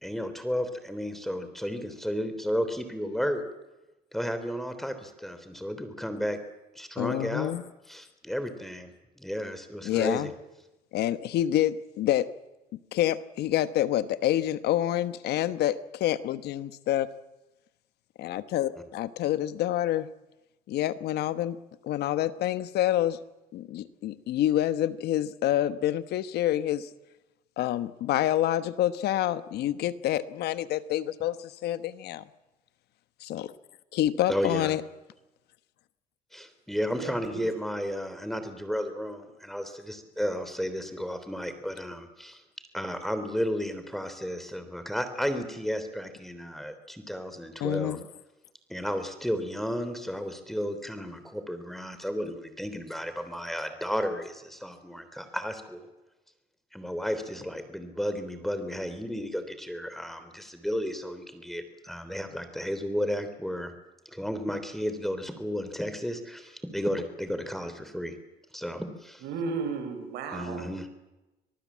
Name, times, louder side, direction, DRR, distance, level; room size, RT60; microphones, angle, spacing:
voice 1, 0.0-3.4 4.1-6.4 6.7-7.5 7.9-10.3 34.3-34.8 36.3-42.4 42.7-48.0 48.7-55.9 56.7-63.7 64.0-68.1 68.5-69.2 70.3-70.9, equal, ahead, 10 dB, 3.4 m, -33 dB
voice 2, 7.0-7.6 9.8-10.3 10.9-12.3 12.9-17.1 18.2-20.1 20.7-21.6 21.8-23.2 23.5-26.9 27.6-32.2 33.2-33.5 33.9-34.8 47.6-48.0, left 12 dB, 75° left, 13 dB, 1.2 m, -27 dB
voice 3, 36.9-37.4 69.2-70.7, right 5 dB, 80° right, 7 dB, 5.3 m, -34 dB
25.5 x 19.0 x 7.5 m, 1.0 s
cardioid pair, 110°, 17 cm